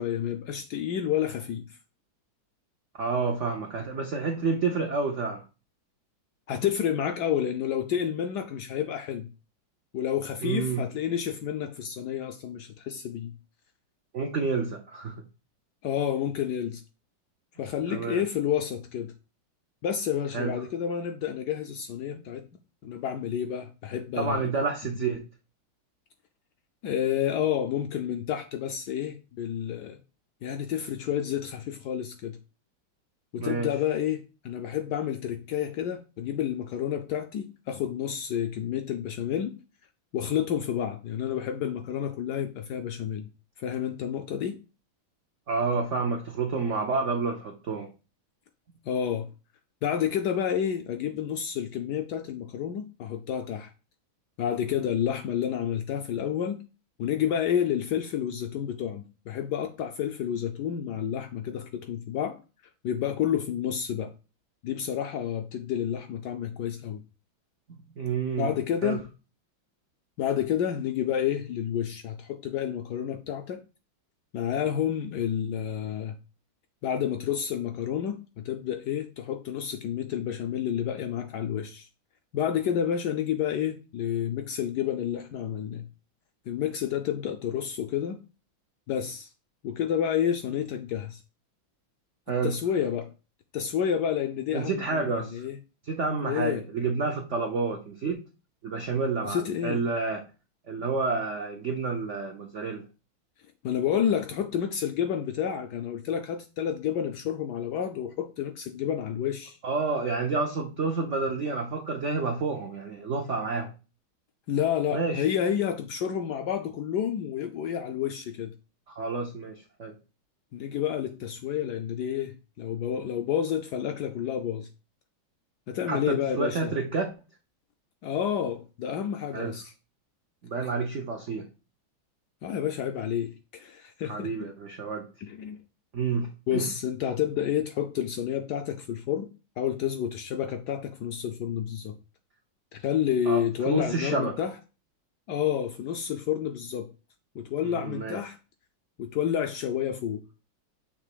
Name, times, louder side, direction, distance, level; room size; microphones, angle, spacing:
voice 1, 0.0-1.7 6.5-9.3 9.9-13.3 15.8-16.8 17.6-19.1 19.8-22.4 22.8-24.5 26.8-30.0 30.4-32.4 33.3-39.5 40.1-43.3 43.6-44.6 48.9-49.3 49.8-53.7 54.4-56.6 57.0-62.4 62.8-64.1 64.6-67.0 68.4-69.0 70.2-73.6 74.3-76.2 76.8-81.9 82.3-85.9 86.5-88.2 88.9-89.3 89.6-91.2 92.4-93.1 93.5-95.6 96.2-96.6 99.2-99.8 103.6-109.6 114.5-118.5 120.5-124.7 125.7-126.7 128.0-129.7 132.4-134.3 135.2-135.6 136.5-139.3 139.6-142.0 142.7-144.5 145.3-146.9 147.3-148.4 149.0-150.2, left 9 dB, 75° left, 1.0 m, -29 dB
voice 2, 3.0-5.4 10.4-10.8 14.1-15.2 17.9-18.2 20.3-20.5 22.1-22.3 24.2-25.2 33.4-33.7 45.5-47.9 67.7-69.0 92.3-92.5 94.5-95.4 95.8-98.2 98.6-100.2 100.7-102.8 109.6-113.7 114.9-115.3 118.9-119.9 125.9-127.1 129.3-129.6 130.4-131.5 134.0-135.1 135.9-136.7 143.3-144.3 147.6-148.2, right 4 dB, 80° right, 0.6 m, -29 dB
6.7 x 2.9 x 4.8 m
omnidirectional pair, 2.2 m